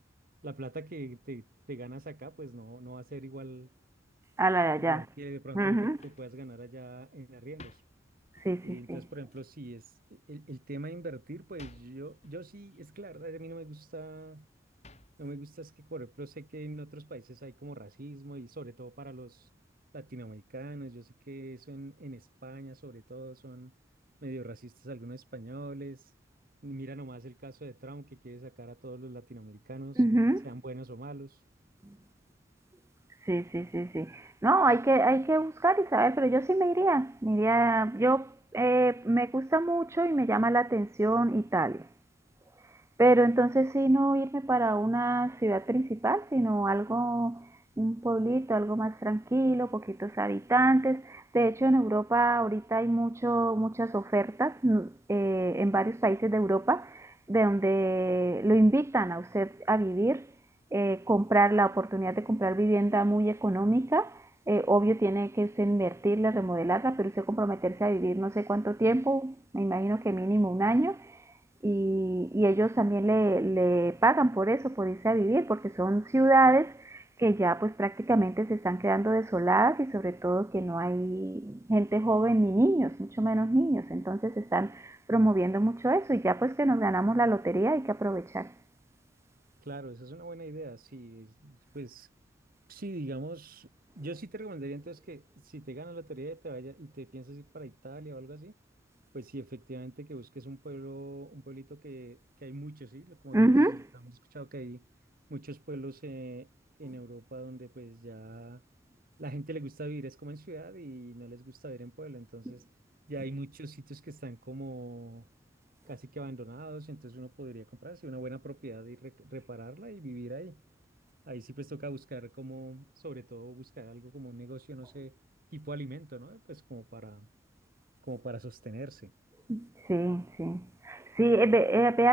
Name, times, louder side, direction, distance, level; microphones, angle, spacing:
voice 1, 0.4-3.7 4.8-7.8 8.6-9.8 10.1-14.5 15.2-19.5 19.9-23.7 24.2-26.0 26.6-30.0 30.4-31.4 89.6-92.1 92.7-93.7 93.9-98.5 99.1-104.8 105.3-106.5 106.8-108.6 109.2-112.6 113.1-115.2 115.9-120.6 121.3-125.2 125.5-127.3 128.0-129.1, right 2 dB, 45° right, 1.3 m, -43 dB
voice 2, 4.4-5.0 5.5-6.0 8.4-9.0 30.0-30.5 33.3-41.9 43.0-47.5 47.8-60.3 60.7-71.2 71.6-88.5 103.3-103.8 129.5-132.1, right 2 dB, 15° right, 0.4 m, -26 dB
sound 1, 5.6-16.8, left 2 dB, 35° left, 6.9 m, -61 dB
head